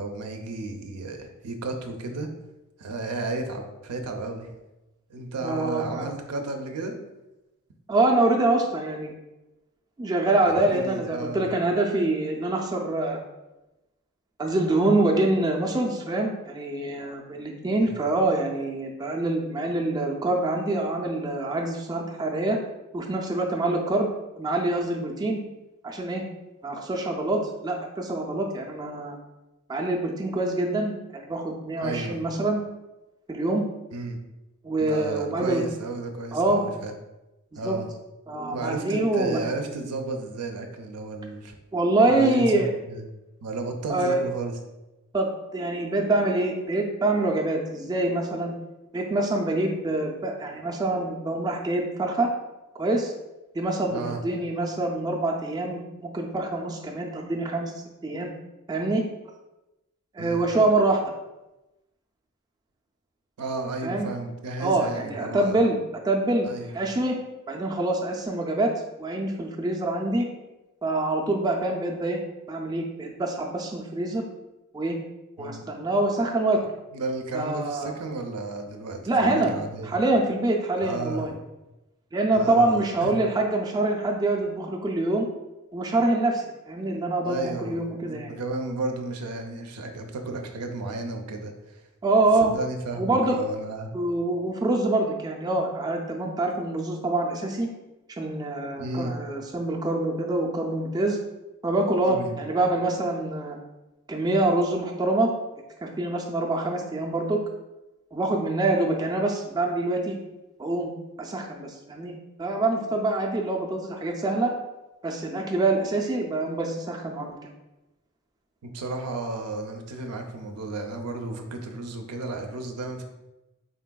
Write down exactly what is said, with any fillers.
أول ما يجي ي- يقطو كده ه- هيتعب هيتعب أوي. أنت اه عملت قطع قبل كده؟ اه انا اوريدي اصلا يعني شغال على ده، لان انا احكيلي. زي ما قلت اه. لك انا هدفي ان انا اخسر، انزل دهون واجن ماسلز، فاهم يعني الاثنين. فاه يعني بقلل مقلل الكارب عندي، او عامل عجز في السعرات الحراريه، وفي نفس الوقت معلي الكارب، معلي قصدي البروتين. عشان ايه؟ ما اخسرش عضلات، لا اكتسب عضلات. يعني انا معلي البروتين كويس جدا، يعني باخد مية وعشرين أيوه. مثلا في اليوم. مم. و- ده وبعمل كويس أوي، ده كويس اه أوي فعلا. اه. بالظبط، آه وعرفت معليه ت... وبقى. عرفت تظبط ازاي الأكل اللي هو ال... والله الهيلثي كده، ولا بطلت آه، تاكل خالص؟ بط يعني بقيت بعمل ايه؟ بقيت بعمل وجبات ازاي مثلا. بقيت مثلا بجيب آه، ب- يعني مثلا بقوم راح جايب فرخه كويس، دي مثلا اه. بتقضيني مثلا من اربع ايام، ممكن فرخه ونص كمان تقضيني خمس ست ايام، فاهمني. أه مم. واشويها مره واحده، اه ايوه فاهم. فاهم، اه بتجهزها يعني اللي يعني هو. اتبل اتبل ايوه. اشوي، بعدين خلاص اقسم وجبات واعين في الفريزر عندي. فعلى طول بقى فاهم، بقيت بقى ايه بعمل ايه، بقيت بسحب بس من الفريزر وايه، مم. واستناه واسخن واكل. ده الكلام ده في السكن ولا دلوقتي في لا الحياة هنا العادية؟ حاليا في البيت حاليا اه. والله. لان طبعا اه. مش هقول للحاجه، مش هرهن حد يقعد يطبخ لي كل يوم، ومش هرهن نفسي فاهمني اللي انا اقعد اطبخ كل ايوه. يوم وكده يعني. كمان برضو مش يعني مش أك... بتاكل اكل حاجات معينة وكده. اه اه صدقني فاهمك. وبرضك اه انا. و- وفي الرز برضك يعني اه انت ما انت عارف ان الرز طبعا اساسي، عشان امم. سمبل كارب وكده وكارب ممتاز. فباكل اه ايوه. يعني بعمل مثلا آه، كميه رز محترمه تكفيني مثلا اربع خمس ايام برضك، وباخد منها يا دوبك. يعني انا بس بعمل ايه دلوقتي؟ بقوم اسخن بس فاهمني. ده بعمل فطار بقى عادي اللي هو بطاطس، حاجات سهله. بس الاكل بقى الاساسي بقوم بس اسخن واعمل كده. بصراحة انا متفق معاك في الموضوع ده، يعني انا برضو فكرة الرز وكده، لا الرز دايما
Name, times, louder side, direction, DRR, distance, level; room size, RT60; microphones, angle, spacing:
voice 1, 0.0-2.3 2.8-4.5 5.1-7.0 10.5-11.5 17.7-18.0 31.8-32.2 33.9-34.2 34.8-36.9 37.6-37.9 38.5-41.6 42.1-43.1 43.4-44.5 53.9-54.2 60.2-60.4 63.4-65.6 66.4-66.8 75.4-75.6 76.9-79.9 80.8-81.3 82.3-83.2 87.2-91.8 92.4-93.9 98.8-99.2 102.0-102.4 118.6-123.1, right 2 dB, 90° right, 4 dB, 0.5 m, -33 dB
voice 2, 5.4-6.1 7.9-9.1 10.0-13.2 14.4-22.6 22.9-24.1 24.4-25.4 25.8-26.2 26.6-29.2 29.7-32.6 33.3-33.6 34.6-35.6 36.3-36.6 37.5-37.8 38.3-39.4 41.7-42.7 43.9-44.2 45.1-48.5 48.9-52.3 52.7-53.1 53.5-57.7 58.0-58.3 58.7-59.0 60.1-61.1 63.8-64.1 64.6-65.8 66.0-66.5 66.7-67.2 67.5-68.7 69.0-70.3 70.8-72.2 72.5-74.2 74.7-75.0 75.4-76.6 77.3-77.9 79.1-79.6 79.8-81.3 82.1-85.3 85.7-88.3 92.0-92.5 93.0-93.4 93.9-97.7 98.2-101.2 101.6-103.6 104.1-105.3 105.8-107.4 108.1-110.2 110.6-110.9 111.2-114.5 115.0-117.4, right 2 dB, 20° right, 0 dB, 0.3 m, -25 dB
3.9 x 3.4 x 2.2 m, 0.99 s
head